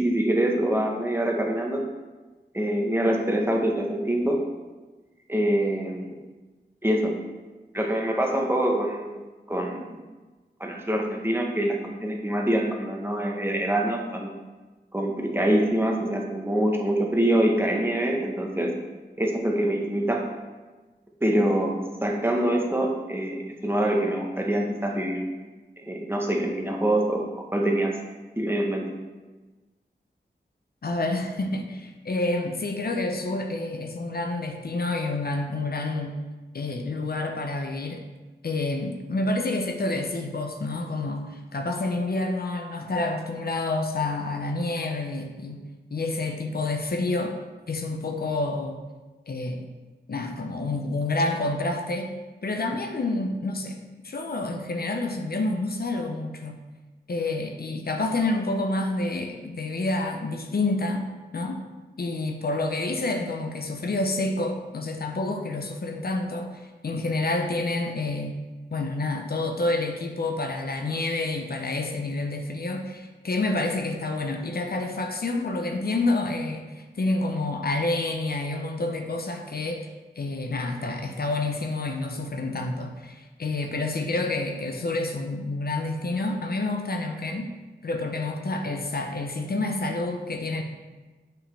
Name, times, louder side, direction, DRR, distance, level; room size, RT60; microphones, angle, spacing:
voice 1, 0.0-1.8 2.5-4.4 5.3-6.2 6.8-7.2 7.7-9.2 9.5-10.0 10.6-14.3 14.9-18.7 19.2-20.2 21.2-21.8 22.0-25.2 25.9-27.3 27.5-27.9 28.4-28.9, right 1 dB, 10° right, 0 dB, 1.1 m, -25 dB
voice 2, 30.8-36.2 36.5-38.0 38.4-45.6 45.9-47.4 47.7-48.8 49.3-49.7 50.1-52.1 52.4-53.8 54.0-56.6 57.1-61.0 61.3-61.6 62.0-66.5 66.8-68.4 68.7-79.9 80.2-87.5 87.8-90.6, left 2 dB, 60° left, 3 dB, 0.7 m, -28 dB
7.4 x 5.8 x 3.4 m, 1.2 s
wide cardioid pair, 80°, 18 cm